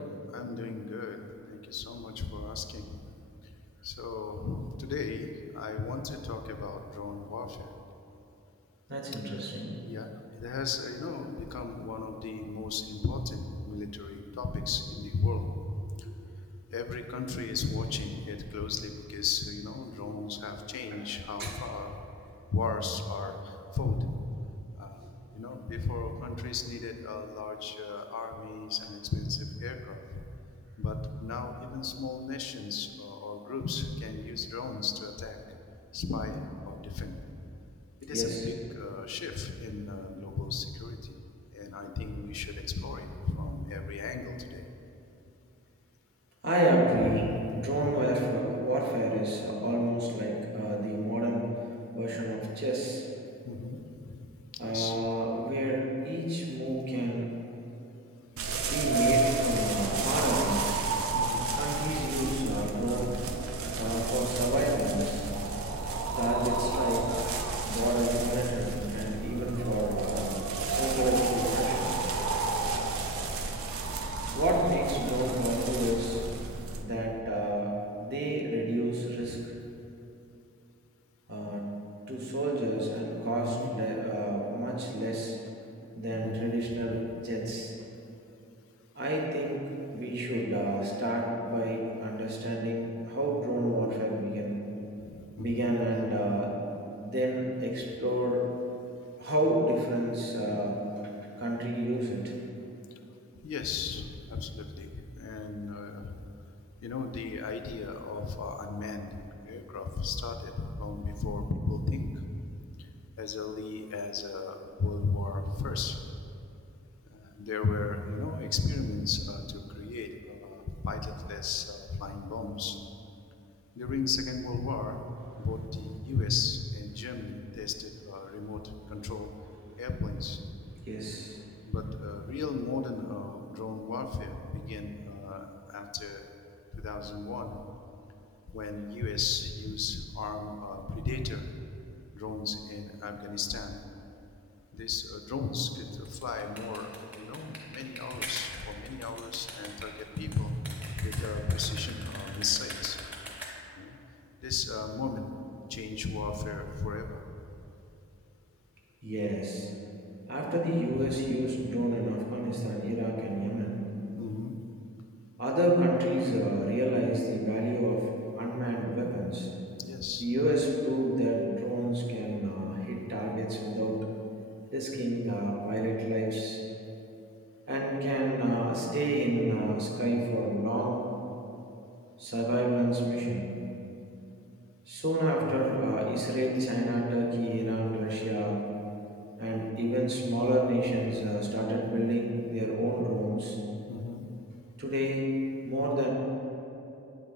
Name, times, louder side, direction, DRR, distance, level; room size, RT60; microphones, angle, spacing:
voice 1, 0.3-3.1 3.8-7.7 9.3-9.4 9.9-10.1 10.4-15.5 16.0-16.1 16.7-22.0 22.5-24.1 24.8-30.2 30.8-35.4 35.9-37.1 38.0-41.2 41.5-44.7 47.0-47.4 47.8-48.1 53.4-54.3 54.6-55.0 61.1-61.5 79.2-79.5 83.4-83.7 86.2-87.0 95.0-95.8 103.4-106.2 106.8-112.1 113.2-116.0 117.1-122.8 123.8-125.0 125.4-129.3 129.8-130.4 131.7-136.2 136.7-137.6 138.5-141.4 142.2-143.7 144.7-150.5 151.0-153.0 153.8-154.0 154.4-155.3 155.7-157.2 161.0-161.2 164.1-164.5 169.8-170.3 185.4-185.8 193.9-194.3, left 5 dB, 65° left, 7 dB, 0.4 m, -35 dB
voice 2, 8.9-9.7 15.8-15.9 19.9-20.1 20.9-21.0 21.4-21.5 38.1-38.4 46.4-47.2 47.5-51.5 51.9-53.1 54.6-57.3 58.7-60.6 61.5-63.1 63.7-65.3 66.2-67.1 67.6-70.3 70.7-71.9 74.3-76.2 76.8-77.7 78.0-79.5 81.3-81.7 82.1-85.4 85.9-87.7 88.9-89.6 89.9-94.6 95.4-96.6 97.0-98.4 99.2-100.8 101.4-102.3 130.8-131.4 159.0-159.7 160.3-163.9 165.4-168.1 168.4-169.5 170.2-174.1 174.7-176.6 177.7-181.0 182.2-183.5 184.9-188.6 189.4-193.6 194.8-195.3 195.6-196.1, right 1 dB, 45° right, 0 dB, 0.8 m, -30 dB
sound 1, 58.4-76.8, right 3 dB, 70° right, 0.4 m, -31 dB
sound 2, 145.9-153.8, equal, 5° right, 0.5 m, -43 dB
8.1 x 3.4 x 3.9 m, 2.8 s
head